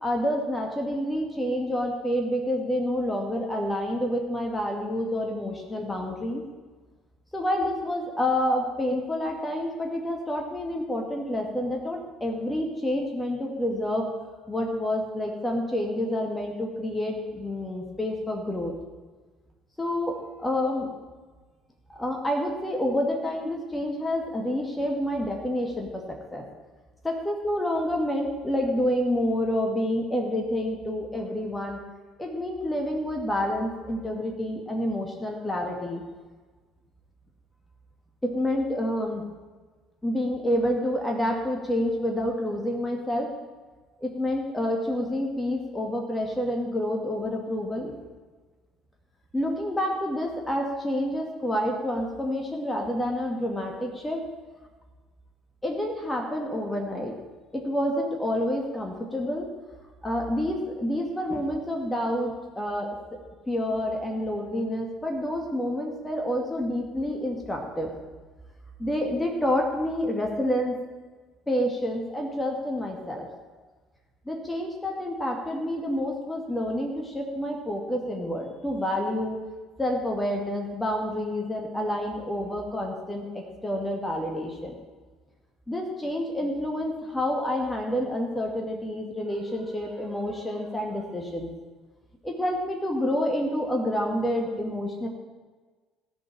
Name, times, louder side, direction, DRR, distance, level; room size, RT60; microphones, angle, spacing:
voice 1, 0.0-6.4 7.3-14.1 14.5-18.7 19.8-20.9 21.9-26.4 27.0-31.8 32.2-36.0 38.2-39.2 40.0-43.3 44.0-48.0 49.3-54.2 55.6-57.1 57.5-59.5 60.0-62.9 63.5-67.9 68.8-70.8 71.5-73.3 74.3-79.4 79.8-84.8 85.7-91.5 92.2-95.1, left 1 dB, 10° left, 1 dB, 2.3 m, -28 dB
16.0 x 5.6 x 9.0 m, 1.3 s
figure-of-eight pair, 55°, 0 cm